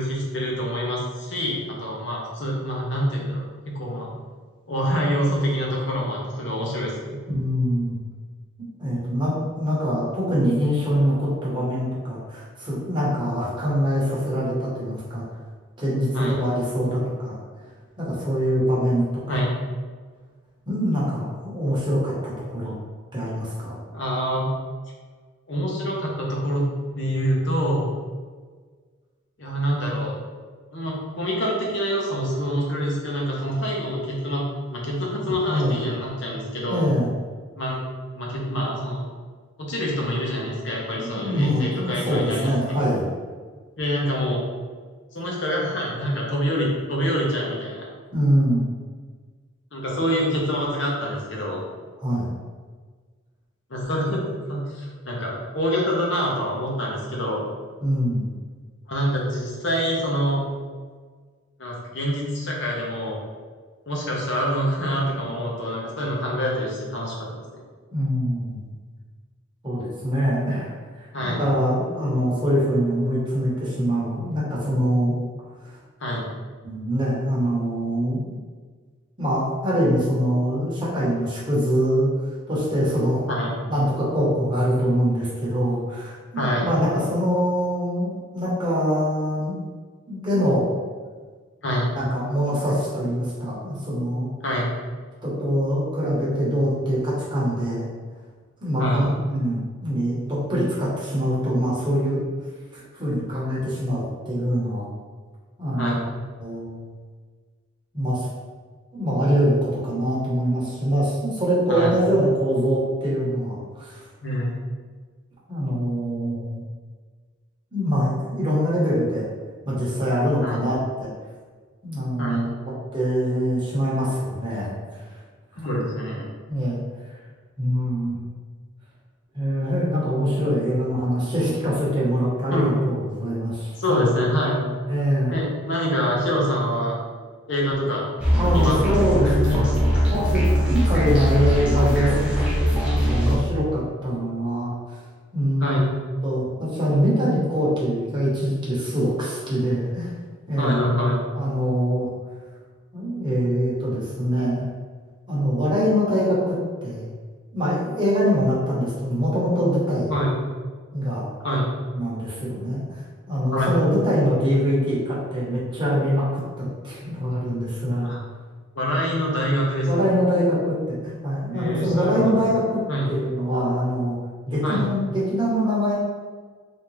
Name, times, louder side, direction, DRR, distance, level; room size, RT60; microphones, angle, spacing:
voice 1, 0.0-4.1 4.7-6.9 16.1-16.4 19.3-19.5 23.9-24.5 25.5-26.7 26.9-27.9 29.4-30.2 30.7-36.9 37.5-37.8 38.2-39.0 39.6-42.5 43.8-44.4 45.1-47.9 49.7-51.6 53.7-54.2 54.5-57.4 58.9-60.4 61.6-63.2 63.9-67.4 71.1-71.4 76.0-76.2 83.3-83.5 86.4-86.7 91.6-91.9 94.4-94.7 98.8-99.1 105.8-106.0 111.7-112.0 114.2-114.5 120.4-120.7 122.2-122.5 125.6-126.3 132.5-132.8 133.8-134.6 135.3-137.0 137.5-138.1 138.5-138.9 139.2-139.8 145.6-145.9 150.6-151.2 160.1-160.3 161.4-161.7 163.5-163.7 168.0-168.2 168.7-169.9 171.5-172.4 172.9-173.1 174.6-174.8, equal, 60° left, -3 dB, 0.8 m, -25 dB
voice 2, 7.3-8.0 8.8-15.2 15.8-17.4 18.0-19.0 20.7-22.7 23.1-23.7 35.2-35.8 36.7-37.1 41.0-43.1 48.1-48.6 52.0-52.3 57.8-58.3 67.9-68.7 69.6-75.2 75.7-75.8 76.6-78.4 79.2-82.1 82.5-83.2 83.7-89.5 90.1-90.7 92.0-94.3 95.2-97.8 98.6-102.2 102.7-104.9 105.6-106.0 106.4-106.9 107.9-108.3 108.9-114.1 115.5-116.6 117.7-119.3 119.7-121.1 121.8-122.5 122.9-125.2 126.5-126.8 127.6-128.2 129.3-134.1 134.9-135.3 138.3-139.6 140.1-142.2 142.8-145.0 145.3-145.8 146.2-150.1 150.5-150.8 151.3-152.1 152.9-154.6 155.3-157.1 157.5-160.1 160.9-161.2 162.0-168.1 169.9-172.8 173.1-174.1 174.5-175.9, equal, 25° right, -7 dB, 1.0 m, -24 dB
sound 1, 138.2-143.4, equal, 5° right, 0.6 m, -21 dB
3.4 x 2.7 x 3.1 m, 1.5 s
head